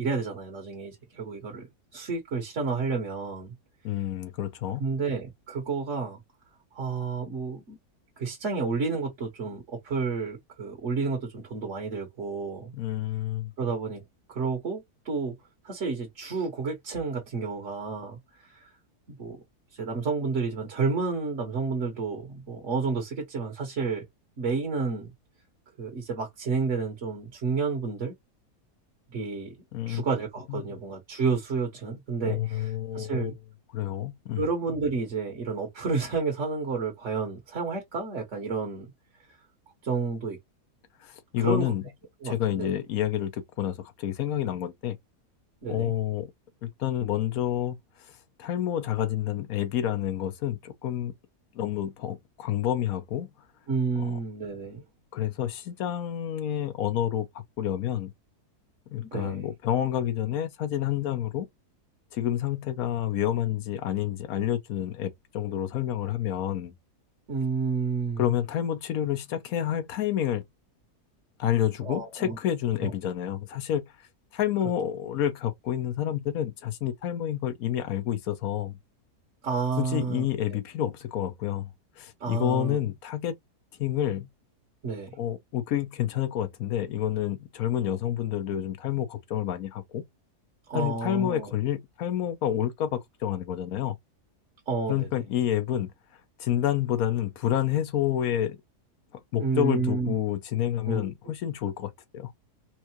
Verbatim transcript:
이래야 되잖아요 나중에 이제 결국 이거를 수익을 실현화하려면. 음 그렇죠. 근데 그거가 아 뭐 그 시장에 올리는 것도 좀 어플 그 올리는 것도 좀 돈도 많이 들고 음. 그러다 보니 그러고 또 사실 이제 주 고객층 같은 경우가 뭐 이제 남성분들이지만 젊은 남성분들도 뭐 어느 정도 쓰겠지만 사실 메인은 그 이제 막 진행되는 좀 중년분들이 음. 주가 될 것 같거든요 뭔가 주요 수요층은. 근데 어 사실 그래요? 음. 그런 분들이 이제 '이런 어플을 사용해서 하는 거를 과연 사용할까?' 약간 이런 걱정도 있 그런 것도 이거는 있는 것 제가 같아요. 네네. 이제 이야기를 듣고 나서 갑자기 생각이 난 건데 네네. 어 일단은 먼저 탈모 자가진단 앱이라는 것은 쪼끔 너무 버 광범위하고 어 음 네네. 그래서 시장의 언어로 바꾸려면 일단 뭐 네. 병원 가기 전에 사진 한 장으로 지금 상태가 위험한지 아닌지 알려주는 앱 정도로 설명을 하면 음. 그러면 탈모 치료를 시작해야 할 타이밍을 알려주고 어 체크해 주는 그쵸. 앱이잖아요. 사실 그렇죠. 탈모를 겪고 있는 사람들은 자신이 탈모인 걸 이미 알고 있어서 굳이 아 이 네. 앱이 필요 없을 것 같고요. 아. 이거는 타겟팅을 네. 어 뭐 그게 괜찮을 것 같은데 이거는 젊은 여성분들도 요즘 탈모 걱정을 많이 하고 사실 탈모에 어. 걸릴 탈모가 올까 봐 걱정하는 거잖아요. 어 그러니까 네네. 이 앱은 진단보다는 불안 해소에 어 목적을 음. 두고 오. 진행하면 훨씬 좋을 것 같은데요.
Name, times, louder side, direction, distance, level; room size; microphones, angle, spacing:
voice 1, 0.0-1.7 1.9-3.5 4.8-6.2 6.7-7.8 8.2-12.7 13.6-14.0 14.3-15.4 15.6-18.7 19.1-19.4 19.7-24.0 24.4-25.1 25.8-28.1 29.1-29.5 29.9-33.3 34.4-38.9 39.8-40.4 41.4-41.7 42.2-42.7 45.6-45.9 53.7-54.8 59.0-59.5 67.3-68.2 71.8-72.4 72.8-72.9 79.4-80.2 82.2-82.8 84.8-85.1 90.7-91.5 94.7-95.1 99.4-100.1 100.9-101.1, right 4 dB, 50° right, 1.5 m, -30 dB
voice 2, 3.8-4.8 12.7-13.5 29.7-30.0 30.5-30.6 32.2-33.3 33.7-34.4 41.0-41.8 42.2-45.0 45.7-46.3 46.6-47.8 48.4-51.1 51.5-53.3 54.0-54.2 55.1-57.3 57.6-58.1 58.9-61.5 62.1-66.7 68.2-70.4 71.4-73.8 74.3-78.8 79.8-81.7 82.0-83.4 83.8-84.3 85.2-90.0 90.7-93.9 94.9-95.9 96.4-98.6 99.3-102.3, left 11 dB, 65° left, 1.2 m, -29 dB
4.6 x 2.4 x 2.8 m
omnidirectional pair, 1.7 m